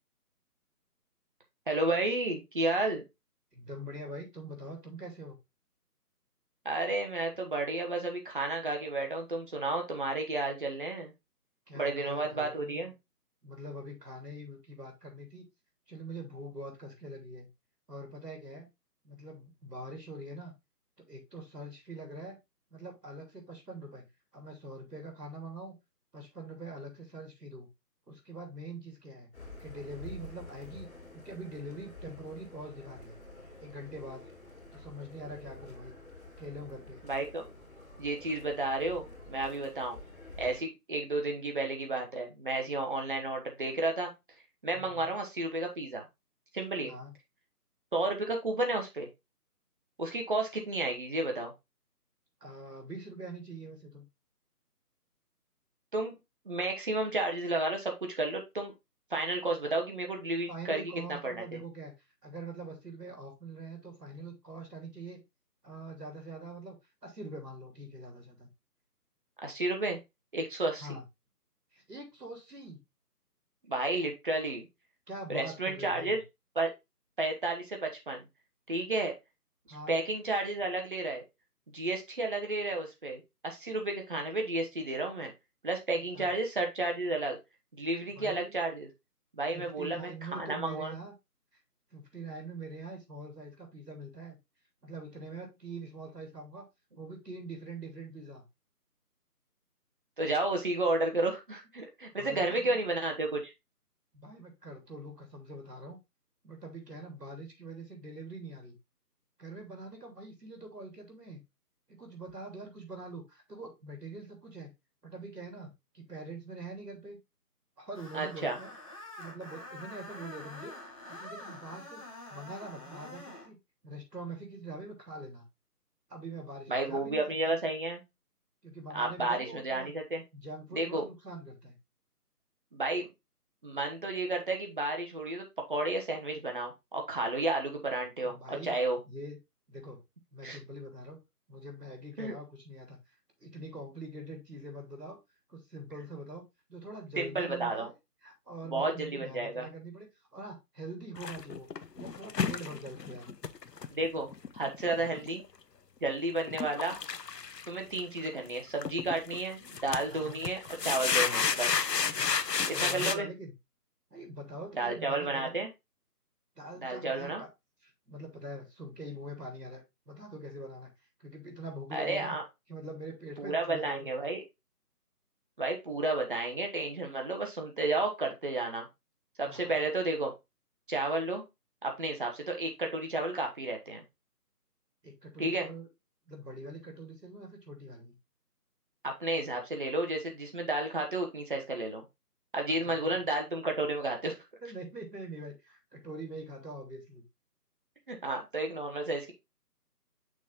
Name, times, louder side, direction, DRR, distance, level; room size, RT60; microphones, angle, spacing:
voice 1, 1.7-3.0 6.6-11.1 11.7-12.9 37.0-37.5 38.0-40.0 40.4-44.1 44.6-46.1 46.5-46.9 47.9-49.1 50.0-51.5 55.9-56.1 56.4-58.7 59.1-60.8 61.2-61.6 69.4-70.0 70.3-71.0 73.6-74.7 75.3-76.2 76.6-76.7 77.2-78.3 78.7-79.1 79.9-81.2 81.7-85.3 85.6-87.4 87.7-88.9 89.4-91.0 100.2-103.5 118.1-118.6 126.7-128.0 128.9-130.2 130.7-131.0 132.7-133.1 133.6-139.0 140.4-140.6 142.2-142.3 147.2-147.9 148.7-149.7 153.9-154.3 154.5-155.4 156.0-157.0 157.7-161.8 162.8-163.3 164.8-165.7 166.8-167.4 171.9-172.4 173.4-174.4 175.6-178.9 179.4-180.3 180.9-181.4 181.8-184.0 185.4-185.7 189.0-192.0 192.5-194.3 198.1-199.3, right 2 dB, 35° right, 3 dB, 1.1 m, -32 dB
voice 2, 3.5-5.4 11.7-12.9 13.4-15.5 15.9-17.5 17.9-18.7 19.0-20.5 21.1-22.4 22.7-24.1 24.3-25.8 26.1-27.7 28.1-29.3 29.6-30.9 31.1-33.2 33.6-34.3 34.7-35.9 36.4-37.0 44.7-45.1 46.8-47.1 52.4-54.0 59.6-59.7 60.5-61.9 62.2-65.2 65.6-66.7 67.0-68.5 70.8-71.0 71.7-72.8 75.1-76.2 79.7-80.0 86.1-86.3 88.2-88.5 89.5-91.1 91.9-94.4 94.8-96.6 96.9-98.4 102.2-102.8 104.1-106.0 106.4-108.8 109.4-111.4 111.9-114.7 115.0-117.2 117.8-118.7 119.2-120.7 121.2-122.0 122.3-123.6 123.8-125.4 126.1-127.6 128.6-129.9 130.3-131.8 138.2-138.7 139.0-139.4 139.7-140.0 140.3-141.2 141.5-143.0 143.4-145.2 145.5-146.4 146.7-147.9 148.2-150.1 150.3-151.7 152.0-153.3 155.0-155.2 160.1-160.4 161.2-161.5 162.1-162.3 162.7-163.5 164.1-165.5 166.6-167.5 167.8-170.9 171.2-172.4 172.7-174.3 179.5-179.8 185.0-185.9 186.3-188.2 192.7-193.2 194.6-197.2, right 1 dB, 80° right, 2 dB, 3.1 m, -44 dB
sound 1, 29.3-40.6, left 2 dB, 45° left, 3.0 m, -49 dB
Screech, 117.9-123.5, left 2 dB, 20° left, 1.1 m, -46 dB
sound 2, 151.2-155.5 156.1-158.5 158.8-159.4 159.7-163.1, left 6 dB, 90° left, 0.8 m, -32 dB
6.2 x 4.2 x 3.6 m, 0.22 s
figure-of-eight pair, 160°, 47 cm